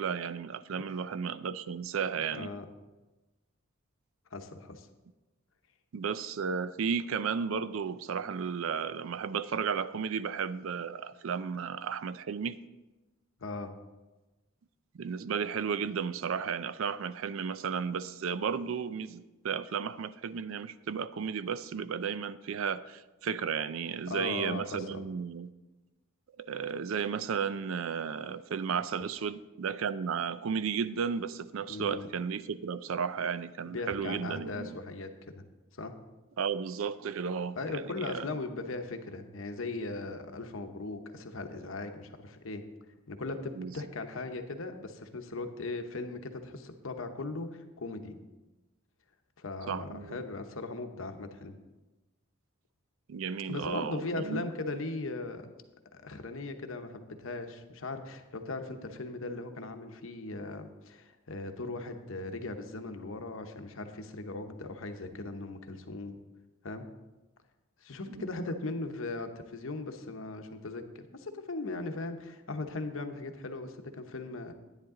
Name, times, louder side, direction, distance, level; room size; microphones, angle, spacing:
voice 1, 0.0-2.5 5.9-12.6 14.9-25.5 26.4-34.7 36.4-37.8 38.1-38.3 43.6-43.7 49.7-50.2 53.1-54.5 68.1-68.2, right 6 dB, 70° right, 0.4 m, -34 dB
voice 2, 2.3-2.6 4.3-4.9 13.4-13.7 24.1-25.1 31.7-32.1 33.6-35.4 35.7-35.9 37.6-42.6 43.1-48.2 49.4-51.6 53.5-55.4 55.9-66.2 66.6-66.9 67.8-74.5, left 3 dB, 70° left, 0.9 m, -38 dB
10.5 x 9.9 x 3.7 m
head